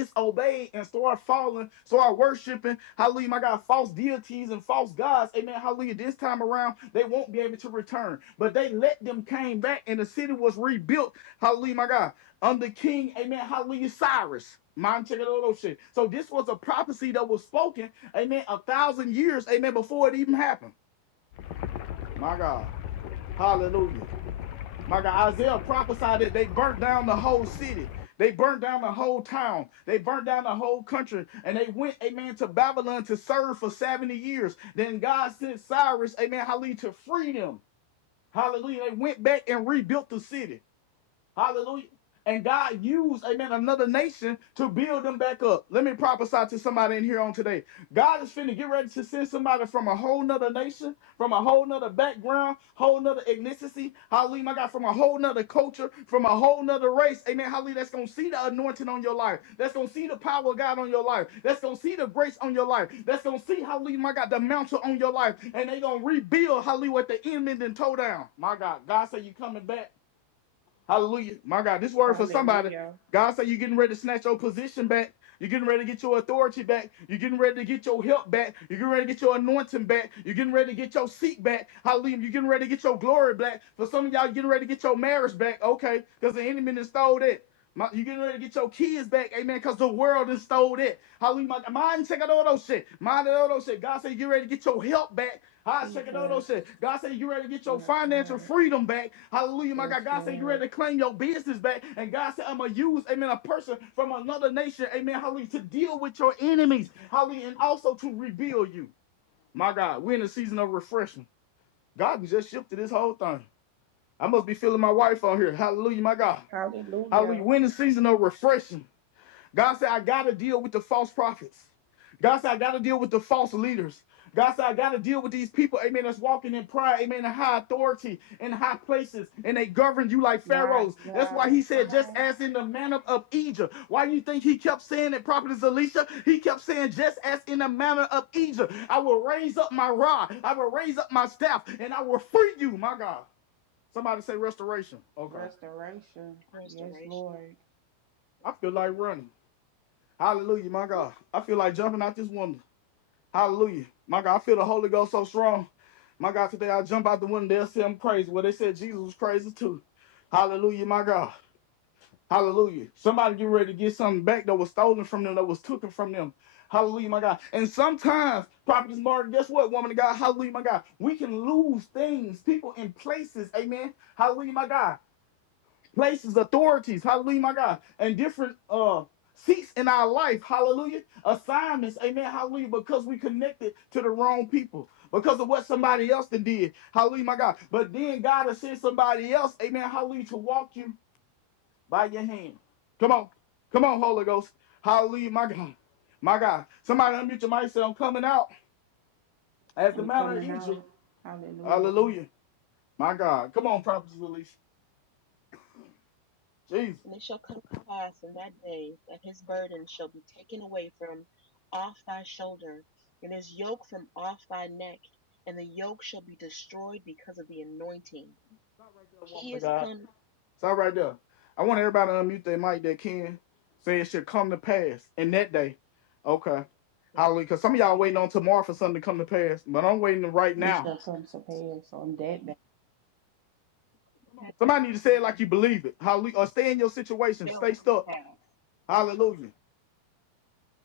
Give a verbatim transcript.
disobeyed and start falling, start worshiping, hallelujah, my God, false deities and false gods, amen, hallelujah, this time around, they won't be able to return. But they let them came back, and the city was rebuilt, hallelujah, my God, under King, amen, hallelujah, Cyrus. Man, check it out, shit. So this was a prophecy that was spoken, amen, a thousand years, amen, before it even happened. My God, hallelujah. My God, Isaiah prophesied that they burnt down the whole city. They burnt down the whole town. They burnt down the whole country. And they went, amen, to Babylon to serve for seventy years. Then God sent Cyrus, amen, hallelujah, to free them. Hallelujah. They went back and rebuilt the city. Hallelujah. And God used, amen, another nation to build them back up. Let me prophesy to somebody in here on today. God is finna get ready to send somebody from a whole nother nation, from a whole nother background, whole nother ethnicity, hallelujah, my God, from a whole nother culture, from a whole nother race, amen, hallelujah, that's going to see the anointing on your life. That's going to see the power of God on your life. That's going to see the grace on your life. That's going to see, hallelujah, my God, the mantle on your life. And they're going to rebuild, hallelujah, what the enemy then tore down. My God, God said you coming back. Hallelujah. My God, this word for somebody. God said you're getting ready to snatch your position back. You're getting ready to get your authority back. You're getting ready to get your help back. You're getting ready to get your anointing back. You're getting ready to get your seat back. Hallelujah. You're getting ready to get your glory back. For some of y'all, you're getting ready to get your marriage back. Okay, because the enemy has stole it. You're getting ready to get your kids back, amen, because the world has stole it. Hallelujah. Mind, check out all those shit. Mind all those shit. God said you're ready to get your help back. I check it out those shit. God said you're ready to get your financial freedom back. Hallelujah, my God. God said you're ready to claim your business back. And God said I'm going to use, amen, a person from another nation, amen, hallelujah, to deal with your enemies. Hallelujah, and also to rebuild you. My God, we're in a season of refreshing. God just shifted this whole thing. I must be feeling my wife on here. Hallelujah, my God. Hallelujah. Hallelujah. We're in a season of refreshing. God said, I got to deal with the false prophets. God said, I got to deal with the false leaders. God said, I got to deal with these people, amen, that's walking in pride, amen, in high authority, in high places, and they govern you like pharaohs. Right, that's why he said, just as in the manner of Egypt. Why do you think he kept saying it, Prophetess Alicia? He kept saying, just as in the manner of Egypt, I will raise up my rod, I will raise up my staff, and I will free you, my God. Somebody say restoration. Okay. Restoration. Restoration. Yes, Lord. I feel like running. Hallelujah, my God. I feel like jumping out this window. Hallelujah. My God, I feel the Holy Ghost so strong. My God, today I jump out the window, they'll say I'm crazy. Well, they said Jesus was crazy too. Hallelujah, my God. Hallelujah. Somebody get ready to get something back that was stolen from them, that was taken from them. Hallelujah, my God. And sometimes, Prophetess Martin, guess what, woman of God? Hallelujah, my God. We can lose things, people in places, amen. Hallelujah, my God. Places, authorities, hallelujah, my God. And different uh seats in our life, hallelujah. Assignments, amen, hallelujah, because we connected to the wrong people. Because of what somebody else did, hallelujah, my God. But then God has sent somebody else, amen, hallelujah, to walk you by your hand. Come on. Come on, Holy Ghost. Hallelujah, my God. My God. Somebody unmute your mic and say, I'm coming out. As the matter of Egypt. Hallelujah. Hallelujah. My God. Come on, Prophetess Alicia. Jesus. And it shall come to pass in that day that his burden shall be taken away from off thy shoulder, and his yoke from off thy neck, and the yoke shall be destroyed because of the anointing. Stop right there, he is come. Stop right there. I want everybody to unmute their mic that can. Say it should come to pass in that day. Okay. Hallelujah. Because some of y'all waiting on tomorrow for something to come to pass. But I'm waiting right now. It shall come to pass on that day. Somebody need to say it like you believe it. Hallelujah. Or stay in your situation. Stay stuck. Hallelujah.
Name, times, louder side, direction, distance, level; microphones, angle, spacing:
voice 1, 0.0-12.1 12.4-20.7 22.2-22.7 23.4-24.1 24.9-37.6 38.3-40.6 41.4-41.9 42.3-69.9 70.9-72.7 73.1-87.4 87.8-95.4 95.7-108.9 109.5-111.2 112.0-113.4 114.2-116.5 117.1-118.8 119.2-121.7 122.0-143.2 143.9-145.5 148.4-149.3 150.2-152.6 153.3-155.7 156.2-159.8 160.3-161.4 162.3-175.0 176.0-179.1 179.4-184.9 185.1-191.0 191.9-192.6 193.0-193.3 193.7-194.5 194.8-195.7 196.2-198.6 199.8-200.8 201.6-202.3 203.0-204.5 205.8-205.9 206.7-207.0 219.3-219.9 220.6-221.2 221.6-223.4 223.8-225.8 226.2-226.7 227.2-230.9 234.4-238.0 238.9-239.5, left 18 dB, 85° left, 2.4 m, -26 dB
sound 1, 21.3-28.1, left 11 dB, 60° left, 2.4 m, -36 dB
voice 2, 72.1-73.0 95.7-96.4 97.7-98.5 99.8-100.6 116.5-117.5 130.5-132.2 145.3-147.6 200.0-200.9 201.2-202.1 230.6-232.5, right 11 dB, 75° right, 1.9 m, -37 dB
voice 3, 146.5-147.2 148.7-149.0 150.9-151.0 199.9-200.3 207.0-211.2 211.7-212.8 213.2-215.0 215.5-218.3 219.3-220.1 227.8-228.0 234.4-234.5 235.1-235.2 237.4-237.6 238.1-238.2, left 1 dB, 20° left, 2.8 m, -39 dB
omnidirectional pair, 5.7 m